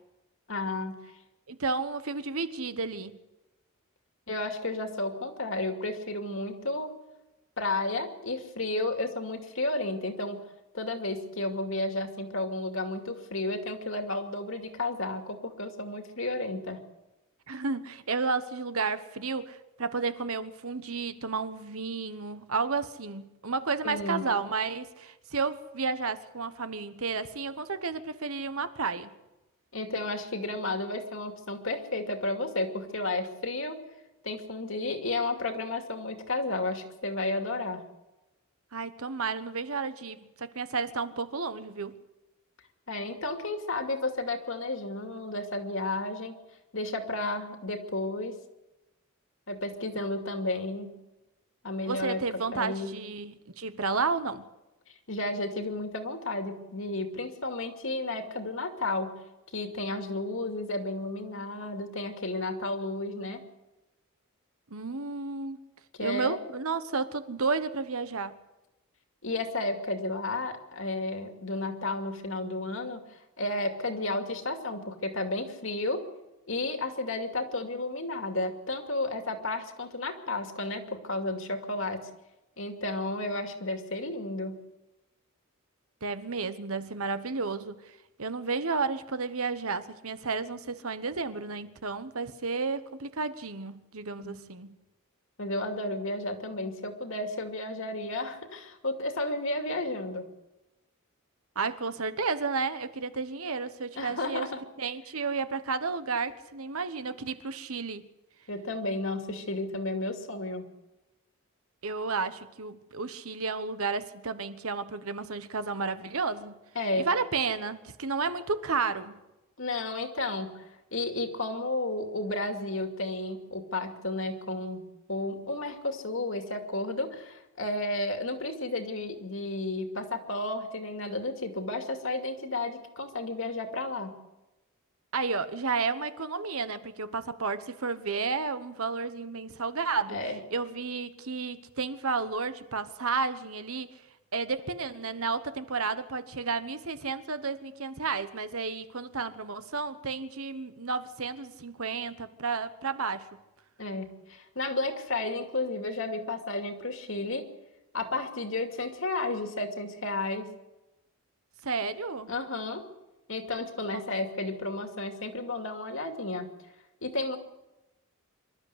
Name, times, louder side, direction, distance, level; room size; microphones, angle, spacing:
voice 1, 0.5-1.0 4.3-6.9 7.6-10.4 10.7-16.8 23.8-24.2 29.7-33.8 34.2-37.8 42.9-46.4 46.7-48.4 49.5-50.9 51.6-53.0 55.1-59.2 59.5-63.4 66.0-66.4 69.2-73.0 73.4-76.0 76.5-82.1 82.6-84.6 94.2-94.4 95.4-100.3 104.0-104.6 108.5-110.7 116.7-117.1 119.6-120.7 120.9-124.8 125.1-134.2 140.1-140.4 153.8-157.4 157.9-160.5 162.3-162.8 163.3-166.5 167.0-167.4, left 2 dB, 60° left, 2.5 m, -32 dB
voice 2, 1.5-3.1 17.5-29.1 38.7-42.0 51.8-54.4 64.7-65.6 66.0-68.4 86.0-87.7 88.2-94.7 101.5-104.5 104.8-108.0 111.8-116.5 117.0-119.2 135.1-140.2 140.5-144.0 144.3-153.3 161.6-162.3, right 4 dB, 75° right, 1.2 m, -32 dB
25.5 x 13.0 x 8.2 m
head